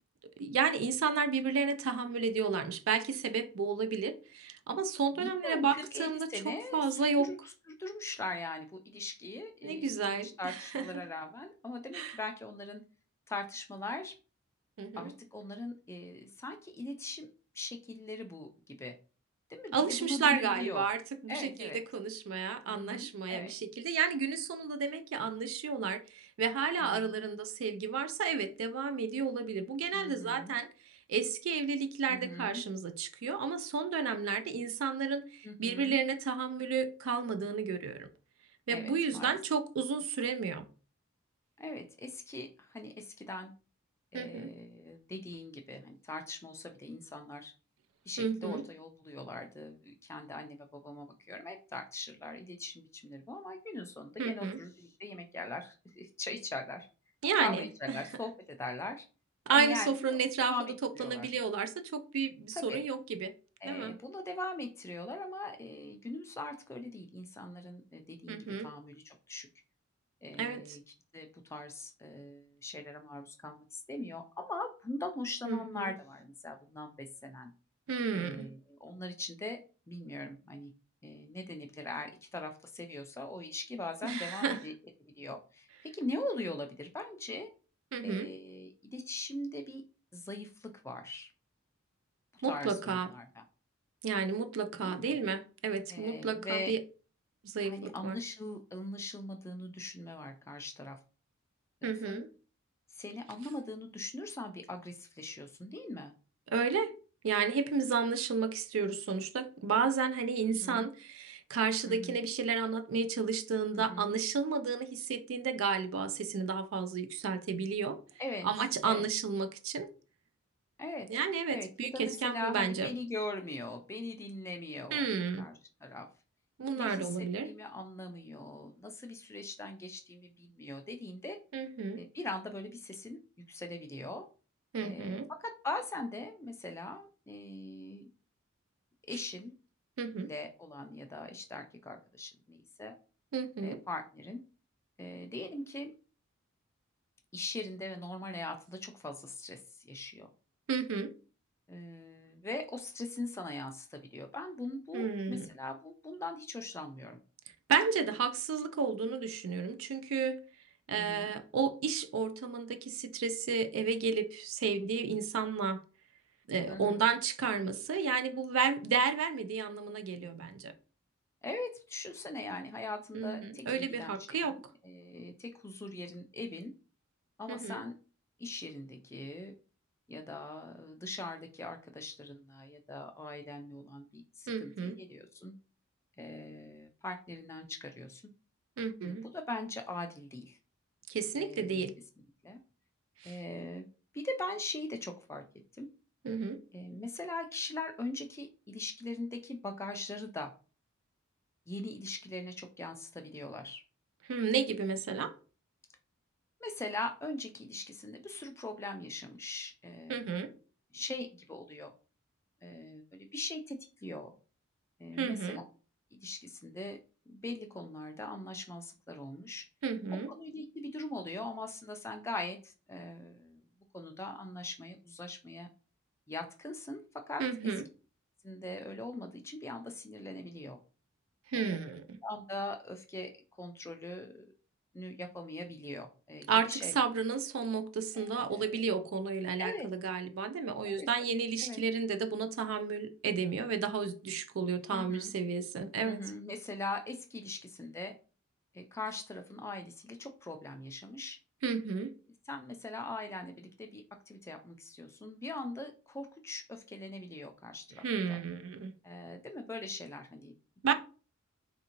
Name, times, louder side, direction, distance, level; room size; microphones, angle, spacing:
voice 1, 0.4-6.3 6.7-7.3 9.6-10.9 11.9-12.2 14.8-15.1 19.7-30.7 31.1-38.1 38.7-40.7 44.1-44.5 48.2-48.6 54.2-54.6 57.2-57.7 59.5-60.5 61.0-63.3 63.6-64.0 68.3-68.7 70.4-70.8 75.5-75.9 77.9-78.5 84.0-84.6 87.9-88.3 92.4-93.1 94.0-96.8 97.4-98.2 101.8-102.3 106.5-106.9 107.2-118.0 118.4-119.9 121.1-122.9 124.9-125.5 126.6-127.5 131.5-132.0 134.7-135.3 140.0-140.3 143.3-143.8 150.7-151.1 154.9-155.5 157.7-160.4 160.9-165.8 166.5-170.7 173.1-174.6 177.5-177.8 184.5-185.0 188.8-189.3 191.1-191.9 193.2-193.4 196.2-196.6 204.3-205.3 210.1-210.5 215.2-215.6 219.8-220.3 227.4-227.8 231.5-232.2 236.5-246.2 251.6-252.1 258.0-258.9 260.8-260.9, right 6 dB, 80° right, 0.4 m, -32 dB
voice 2, 5.2-7.4 7.8-12.8 13.3-14.1 15.0-17.3 17.5-19.0 19.5-20.9 21.3-21.8 22.7-23.5 26.8-27.2 29.9-30.5 32.1-32.6 35.4-36.0 38.7-39.4 41.6-43.5 44.1-47.5 48.1-56.9 57.4-59.1 59.5-59.9 60.4-61.3 62.5-62.8 63.6-69.5 70.2-70.8 71.1-77.5 78.1-79.6 79.9-80.7 81.0-84.7 85.1-87.5 88.0-89.8 90.1-91.3 92.3-93.4 94.8-95.1 95.9-96.7 97.6-101.0 101.8-102.2 102.9-106.1 110.5-110.9 111.8-112.2 113.8-114.1 118.2-118.5 118.8-119.1 120.8-121.1 121.5-125.0 125.4-125.5 125.8-126.1 126.8-131.4 132.0-133.2 133.5-134.3 134.8-138.1 139.1-139.6 140.1-142.9 143.6-144.4 145.0-145.9 147.3-150.3 151.7-157.2 160.9-161.3 166.7-167.0 171.4-176.7 177.4-178.0 178.4-179.5 180.1-185.5 186.2-188.3 189.0-190.6 191.3-191.8 192.4-192.6 193.2-193.9 194.1-195.4 195.7-195.9 196.7-200.5 201.7-203.8 206.6-210.2 210.9-211.9 212.6-214.3 215.0-215.6 216.1-217.0 217.3-219.7 220.1-223.6 223.9-225.7 226.3-227.7 228.4-230.8 231.6-233.3 233.6-234.5 234.9-237.0 238.1-238.7 239.6-239.9 240.8-241.8 244.9-245.3 246.0-248.2 248.7-251.4 252.5-258.4 259.0-260.5, left 2 dB, 15° left, 0.3 m, -41 dB
3.5 x 2.5 x 2.8 m
head